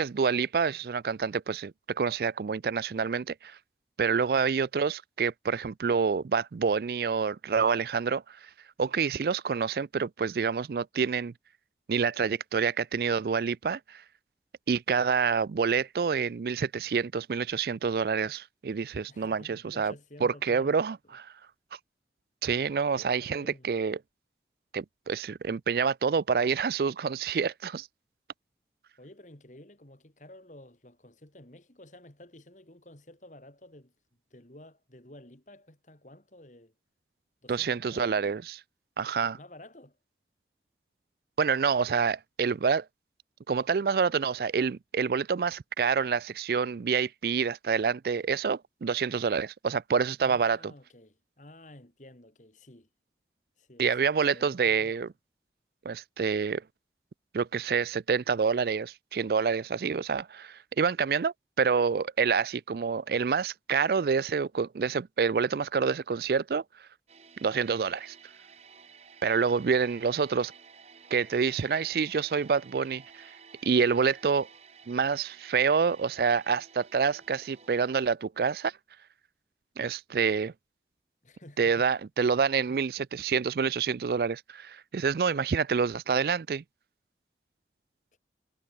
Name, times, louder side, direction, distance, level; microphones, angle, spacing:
voice 1, 0.0-3.6 4.0-8.5 8.8-11.3 11.9-14.0 14.7-19.9 20.2-21.3 22.4-24.0 24.7-27.9 37.5-38.4 39.0-39.4 41.4-42.9 43.5-50.7 53.8-55.1 55.8-56.6 57.3-66.6 67.4-68.1 69.2-70.5 71.1-73.3 73.6-74.5 74.9-78.7 79.8-80.5 81.6-86.6, right 6 dB, 55° right, 0.4 m, -27 dB
voice 2, 19.1-20.8 21.1-21.2 22.9-23.7 29.0-33.9 34.3-36.7 37.4-38.3 39.2-40.0 50.2-52.9 53.6-55.0 81.2-81.9 82.7-82.8 88.1-88.2, left 1 dB, 45° left, 2.5 m, -52 dB
sound 1, 67.1-78.2, right 6 dB, 40° right, 1.6 m, -54 dB
head